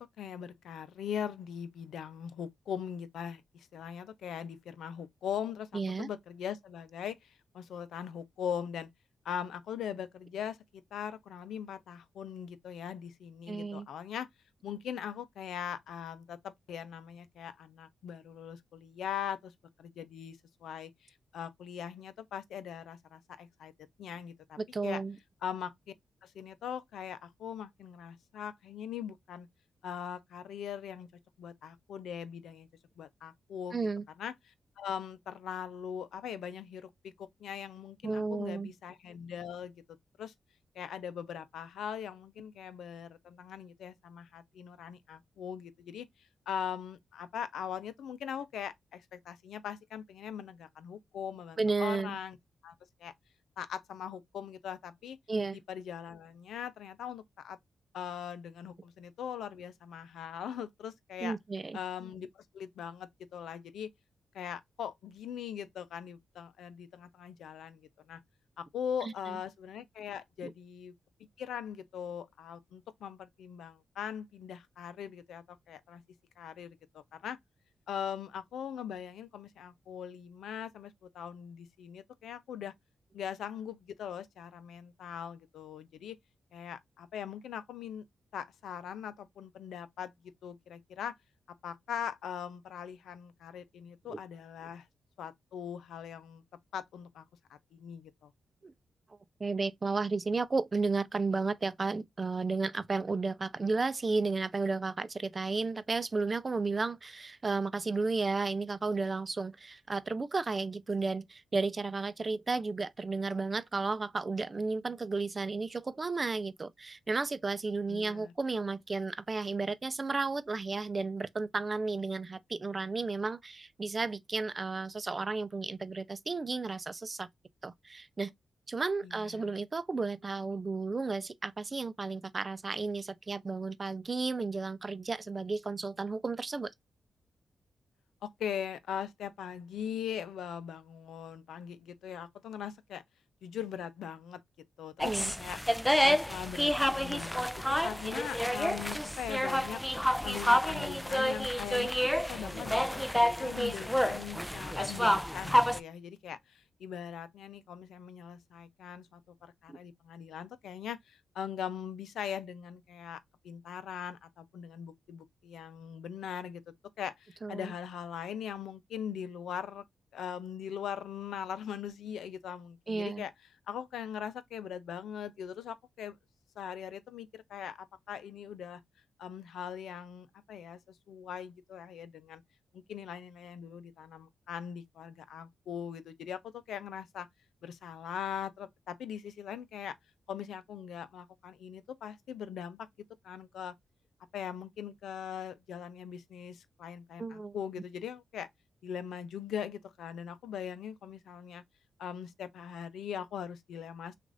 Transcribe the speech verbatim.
tuh kayak berkarir di bidang hukum gitulah, istilahnya tuh kayak di firma hukum, terus aku tuh Iya. bekerja sebagai konsultan hukum dan, mmm, aku udah bekerja sekitar kurang lebih empat tahun gitu ya di sini gitu. Oke. Awalnya mungkin aku kayak, mmm, tetep ya namanya kayak anak baru lulus kuliah, terus bekerja di sesuai, eee, kuliahnya tuh pasti ada rasa-rasa excited-nya gitu. Tapi kayak, Betul. eee, makin ke sini tuh kayak aku makin ngerasa kayaknya ini bukan, eee, karir yang cocok buat aku deh, bidang yang cocok buat aku gitu. Mmm. Karena, mmm, terlalu apa ya, banyak hiruk pikuknya yang mungkin aku nggak Oh. bisa handle gitu. Terus kayak ada beberapa hal yang mungkin kayak bertentangan gitu ya sama hati nurani aku gitu. Jadi, mmm, apa, awalnya tuh mungkin aku kayak ekspektasinya pasti kan pengennya menegakkan hukum, membantu Bener. orang, terus kayak taat sama hukum gitulah. Tapi di Iya. perjalanannya ternyata untuk taat, eee, dengan hukum sendiri tuh luar biasa mahal, terus kayak, Oke. mmm, dipersulit banget gitulah. Jadi kayak, "Kok gini?" Gitu kan di te eee, di tengah-tengah jalan gitu. Nah, aku, eee, sebenarnya kayak jadi kepikiran gitu, eee, untuk mempertimbangkan pindah karir gitu ya atau kayak transisi karir gitu. Karena, mmm, aku ngebayangin kalau misalnya aku lima sampai sepuluh tahun di sini tuh kayaknya aku udah nggak sanggup gitu loh secara mental gitu. Jadi kayak apa ya, mungkin aku minta saran ataupun pendapat gitu, kira-kira apakah, mmm, peralihan karir ini tuh adalah suatu hal yang tepat untuk aku saat ini gitu? Oke, baiklah. Wah, di sini aku mendengarkan banget ya, Kak, eee, dengan apa yang udah Kakak jelasin, dengan apa yang udah Kakak ceritain. Tapi ya sebelumnya aku mau bilang, eee, makasih dulu ya, ini Kakak udah langsung, eee, terbuka kayak gitu dan dari cara Kakak cerita juga terdengar banget kalau Kakak udah menyimpan kegelisahan ini cukup lama gitu. Memang situasi dunia Iya. hukum yang makin, apa ya, ibaratnya semrawut lah ya dan bertentangan nih dengan hati nurani memang bisa bikin, eee, seseorang yang punya integritas tinggi ngerasa sesak gitu. Nah, cuman, eee, Iya. sebelum itu aku boleh tahu dulu nggak sih, apa sih yang paling Kakak rasain nih setiap bangun pagi menjelang kerja sebagai konsultan hukum tersebut? Oke, eee, setiap pagi, eee, bangun pagi gitu ya, aku tuh ngerasa kayak jujur berat banget gitu. Terus X. kayak And then rasa he beratnya having his ini own tuh time in this karena, area, mmm, just apa ya, there have banyak he ha he's having his pekerjaan-pekerjaan uh, yang his uh, kayaknya here, susah banget and then untuk he back to his aku work bisa as well. kerjakan Have a gitu s ya. Jadi kayak ibaratnya nih kalau misalnya menyelesaikan suatu perkara di pengadilan tuh kayaknya, eee, nggak bisa ya dengan kayak kepintaran ataupun dengan bukti-bukti yang benar gitu, tuh kayak ada Betul. hal-hal lain yang mungkin di luar, mmm, di luar nalar manusia gitulah mungkin. Jadi Iya. kayak aku kayak ngerasa kayak berat banget gitu, terus aku kayak sehari-hari tuh mikir kayak apakah ini udah, mmm, hal yang apa ya, sesuai gitu lah ya dengan mungkin nilai-nilai yang dulu ditanamkan di keluarga aku gitu. Jadi aku tuh kayak ngerasa bersalah, terus tapi di sisi lain kayak kalau misalnya aku nggak melakukan ini tuh pasti berdampak gitu kan ke apa ya, mungkin ke jalannya bisnis klien-klien aku Mmm. gitu. Jadi aku kayak dilema juga gitu kan dan aku bayangin kalau misalnya, mmm, setiap hari aku harus dilema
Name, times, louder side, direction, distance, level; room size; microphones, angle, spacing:
voice 1, 0.2-8.9 9.2-14.3 14.6-19.5 19.8-23.7 24.0-25.0 25.4-25.7 26.2-29.5 29.8-31.1 31.4-32.7 33.0-33.9 34.2-39.7 40.2-40.3 40.7-46.1 46.5-52.4 52.6-52.7 53.0-53.1 53.6-55.2 55.7-57.6 57.9-61.4 61.7-63.9 64.3-68.2 68.6-70.9 71.4-76.0 76.4-77.4 77.9-82.7 83.1-86.2 86.5-88.0 88.3-90.1 90.4-91.2 91.6-94.9 95.2-96.4 96.7-97.2 97.5-98.3 117.9-118.3 129.0-129.5 138.2-143.0 143.4-144.4 144.8-145.6 146.0-149.8 150.2-166.6 167.0-169.9 170.1-173.3 173.7-176.2 176.6-178.8 179.2-182.4 182.7-187.3 187.6-190.0 190.3-192.9 193.2-193.7 194.3-198.5 198.8-201.6 202.0-204.2, left 8 dB, 90° left, 0.6 m, -41 dB
voice 2, 5.7-6.1 13.5-13.9 24.6-25.2 33.7-34.0 38.0-38.7 51.6-52.2 55.3-55.6 61.2-61.8 69.0-69.1 70.4-70.5 94.1-94.2 98.6-98.7 99.4-127.3 127.6-128.3 128.7-136.7 145.0-145.3 159.7-159.8 167.4-167.7 172.9-173.2 197.2-197.6, right 3 dB, 40° right, 0.6 m, -33 dB
sound 1, 145.0-155.8, equal, 5° left, 0.5 m, -29 dB
6.1 x 2.5 x 2.5 m
cardioid pair, 60°, 0 cm